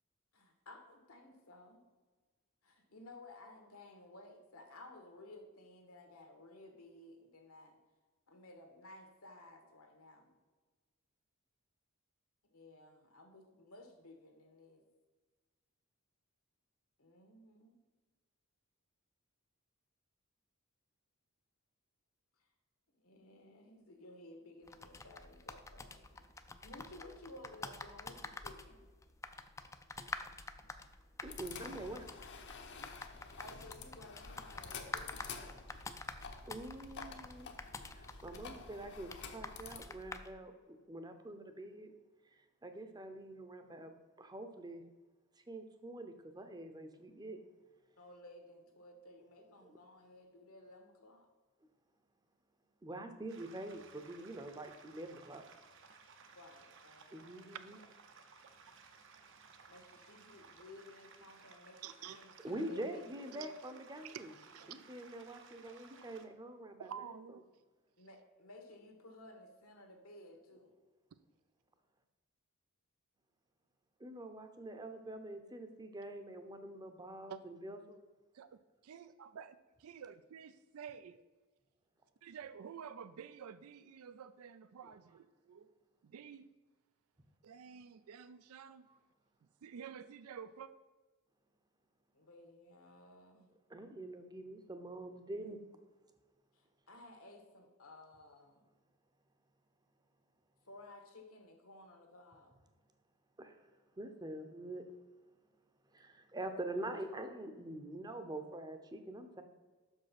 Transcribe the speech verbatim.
I would think so. You know what? I done gained weight. So I was real thin, then I got real big, then I, I'm at a nice size right now. Yeah, I was much bigger than this. hmm Yeah, he said your head bigger than your body. What you, what you over there doing? What you cooking? I'm at work. I said you running behind. What you cooking? Mm, my mom said I can clock out around about when I put her to bed. I guess I leave around about hopefully ten twenty because her ass ain't sleep yet. No later than twelve thirty. Make them go ahead and do that eleven o'clock. Well, I still get paid for being, you know, like eleven o'clock. Right. Mm-hmm. We just getting back from the game. We sitting there watching the game. We came back home around about nine. So. Make, make sure you put her in the center of the bed too. You know, watching the Alabama and Tennessee game and one of them little balls and Belgium. King, King, bitch said, D J, whoever B or D is up there in the project. D. Dang, damn, who shot him? C- him and C J were fucking. But yeah. I ended up getting me some mom's dinner. I had ate some uh, fried chicken and corn on the cob. That sounds good. After the night, I didn't eat no more fried chicken. I'm tired.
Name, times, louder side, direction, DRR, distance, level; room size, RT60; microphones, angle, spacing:
voice 1, 0.3-1.8 2.6-7.8 8.3-10.3 12.5-14.8 17.0-17.8 23.0-28.9 33.1-35.7 47.9-51.3 56.3-57.6 59.7-63.5 68.0-70.7 92.1-93.5 96.5-98.7 100.7-102.5 106.5-106.8, left 2 dB, 80° left, 4 dB, 1.5 m, -56 dB
sound 1, 24.7-40.3, left 3 dB, 15° left, 0.4 m, -48 dB
voice 2, 31.2-32.1 36.5-37.5 37.9-41.9 42.6-43.9 44.2-44.8 45.5-47.4 49.7-49.8 52.8-55.5 57.1-57.8 62.4-64.3 64.7-66.9 74.0-78.0 88.9-89.0 93.7-95.6 103.4-103.7 104.0-104.8 105.9-109.4, right 1 dB, 20° right, 7 dB, 0.7 m, -45 dB
sound 2, 31.3-39.8, left 5 dB, 55° left, 0.8 m, -50 dB
sound 3, 53.3-66.3, right 5 dB, 60° right, 0.7 m, -59 dB
voice 3, 61.8-62.4 63.4-63.5 64.0-64.8 66.8-67.4 77.3-77.4 78.3-81.2 82.2-85.7 86.0-86.5 87.4-88.9 89.6-90.7, right 8 dB, 85° right, 13 dB, 0.4 m, -50 dB
6.2 x 5.4 x 5.8 m, 1.3 s
head